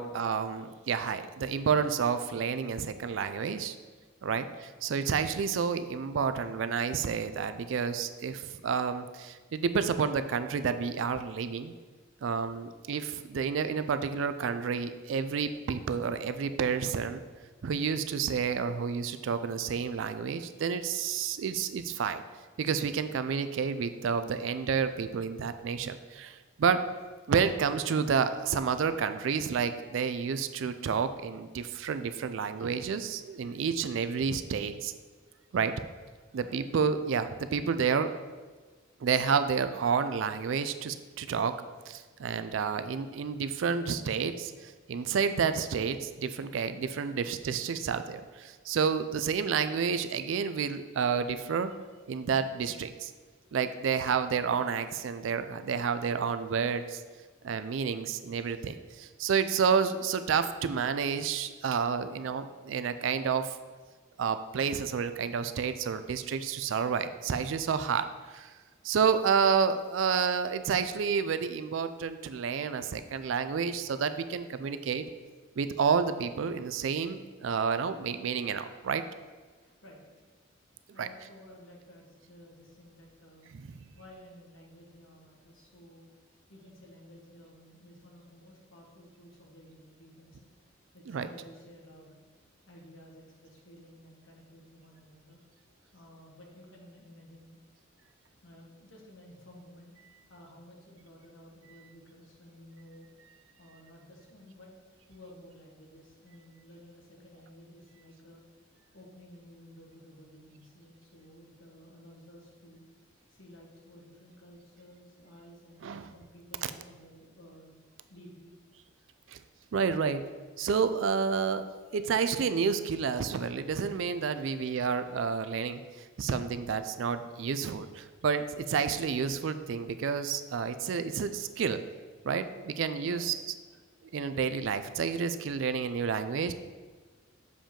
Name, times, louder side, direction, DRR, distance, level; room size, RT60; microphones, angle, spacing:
voice 1, 0.0-3.8 4.2-4.5 4.8-11.7 12.2-17.2 17.6-22.2 22.6-26.8 27.3-34.9 35.5-35.7 36.3-38.1 39.0-41.5 41.9-51.7 52.1-53.1 53.5-57.0 57.4-63.5 64.2-68.0 68.3-68.5 68.8-75.0 75.6-79.0 81.0-81.1 83.5-83.8 91.1-91.3 115.8-116.1 116.6-116.7 119.7-120.2 120.6-121.7 121.9-131.8 132.2-133.4 134.1-136.5, right 6 dB, 70° right, 11 dB, 0.4 m, -30 dB
voice 2, 36.4-36.8 79.6-80.2 80.9-83.5 83.9-86.1 86.5-90.5 90.9-92.2 92.7-95.4 95.9-97.6 98.4-99.9 100.3-103.1 103.6-104.7 105.1-108.4 108.9-112.8 113.4-117.7 118.1-118.5 133.0-133.5 134.0-134.4, equal, 85° left, -1 dB, 1.5 m, -53 dB
6.8 x 5.1 x 3.7 m, 1.4 s
head